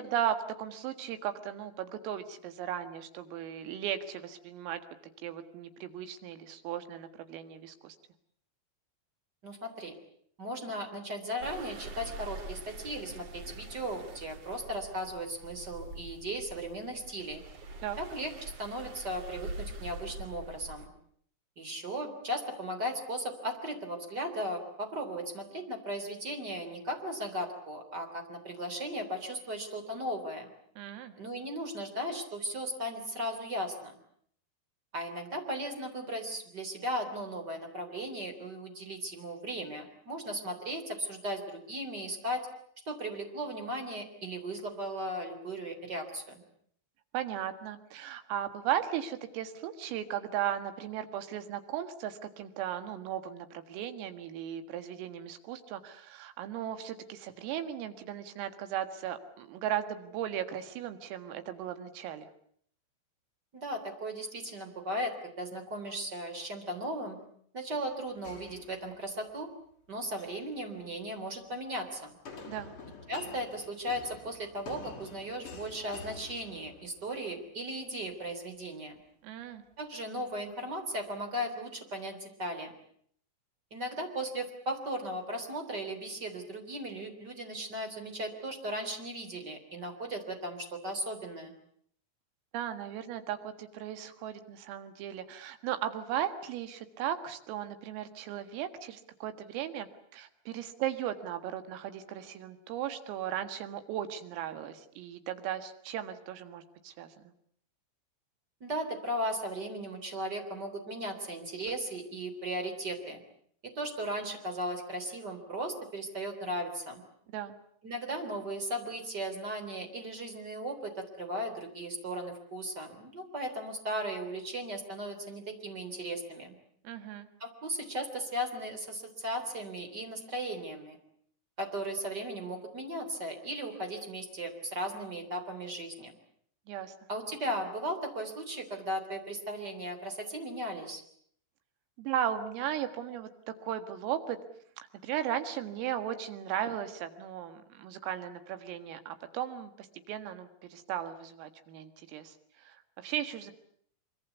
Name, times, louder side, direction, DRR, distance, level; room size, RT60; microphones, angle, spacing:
voice 1, 0.0-4.8 5.2-8.0 17.8-18.0 30.8-31.1 47.1-62.3 72.5-72.7 79.2-79.6 92.5-107.1 117.3-117.6 126.9-127.3 136.7-136.9 142.0-144.4 145.0-153.5, right 10 dB, 85° right, 9 dB, 4.4 m, -36 dB
voice 2, 9.4-9.9 10.4-17.4 18.0-20.9 21.6-30.5 31.2-33.9 34.9-42.4 42.8-46.4 63.5-65.1 65.4-67.2 67.5-69.5 69.9-72.2 73.1-79.0 79.8-82.7 83.7-91.5 108.6-113.2 113.6-117.0 117.8-126.6 127.4-131.0 131.6-136.1 137.1-141.0, equal, 25° right, 5 dB, 3.2 m, -37 dB
sound 1, 11.4-20.9, right 2 dB, 55° right, 1.6 m, -44 dB
sound 2, 68.2-69.3 70.0-70.5 72.3-77.1, left 4 dB, 30° left, 3.2 m, -48 dB
25.0 x 24.0 x 8.2 m, 0.64 s
omnidirectional pair, 5.8 m